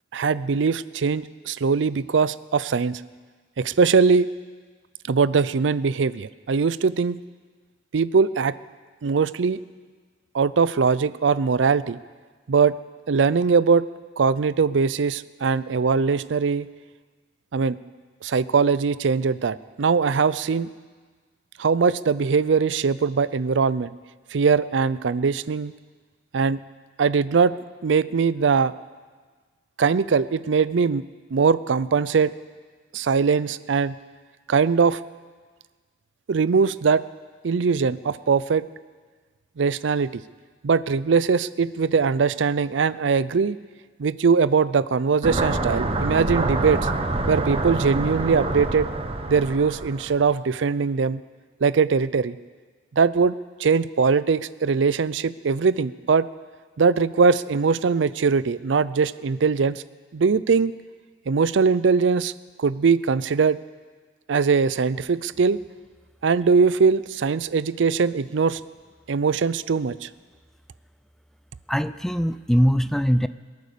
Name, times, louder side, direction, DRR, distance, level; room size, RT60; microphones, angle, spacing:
voice 1, 0.1-3.0 3.6-4.3 5.1-7.2 7.9-8.6 9.0-9.6 10.3-12.0 12.5-12.8 13.1-13.9 14.2-16.7 17.5-17.8 18.2-20.7 21.6-23.9 24.3-25.7 26.3-26.6 27.0-27.5 27.8-28.8 29.8-31.0 31.3-32.3 32.9-34.0 34.5-35.0 36.3-37.0 37.4-38.6 39.6-40.2 40.6-43.6 44.0-46.9 47.3-48.9 49.3-51.2 51.6-52.4 52.9-53.3 53.6-56.3 56.8-59.8 60.1-60.7 61.3-62.3 62.6-63.6 64.3-65.6 66.2-68.6 69.1-70.1, right 5 dB, 80° right, 17 dB, 0.5 m, -21 dB
sound 1, 45.2-50.2, right 2 dB, 30° right, 1.0 m, -26 dB
voice 2, 71.7-73.3, equal, ahead, 14 dB, 0.4 m, -21 dB
22.5 x 9.4 x 6.8 m, 1.5 s
head